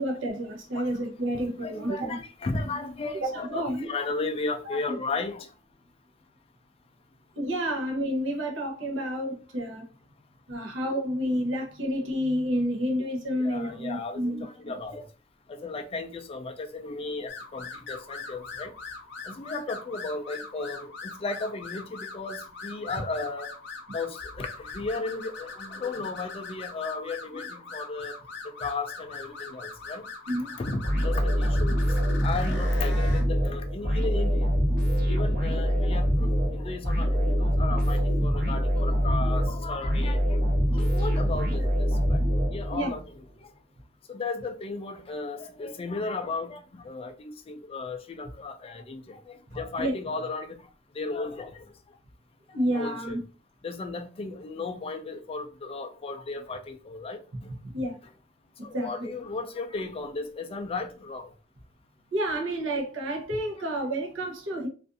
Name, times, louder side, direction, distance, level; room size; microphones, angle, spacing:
voice 1, 0.0-2.2 3.1-3.9 4.6-5.0 7.4-9.9 10.5-14.4 30.3-30.6 42.7-42.9 49.8-49.9 52.5-53.2 57.6-58.0 58.7-59.1 62.1-64.7, equal, 70° right, 0.8 m, -30 dB
voice 2, 1.6-5.5 13.4-15.0 15.5-18.7 19.3-23.5 23.9-24.5 24.7-28.1 28.6-30.0 30.6-31.9 32.2-34.5 35.1-40.2 40.7-42.2 42.5-43.2 44.1-49.2 49.5-50.6 51.0-51.6 52.7-53.2 53.6-57.2 58.6-61.3, left 3 dB, 30° left, 0.3 m, -35 dB
sound 1, 17.3-33.2, left 4 dB, 65° left, 0.7 m, -41 dB
sound 2, 30.8-43.0, equal, 55° right, 1.0 m, -25 dB
2.5 x 2.4 x 2.5 m
head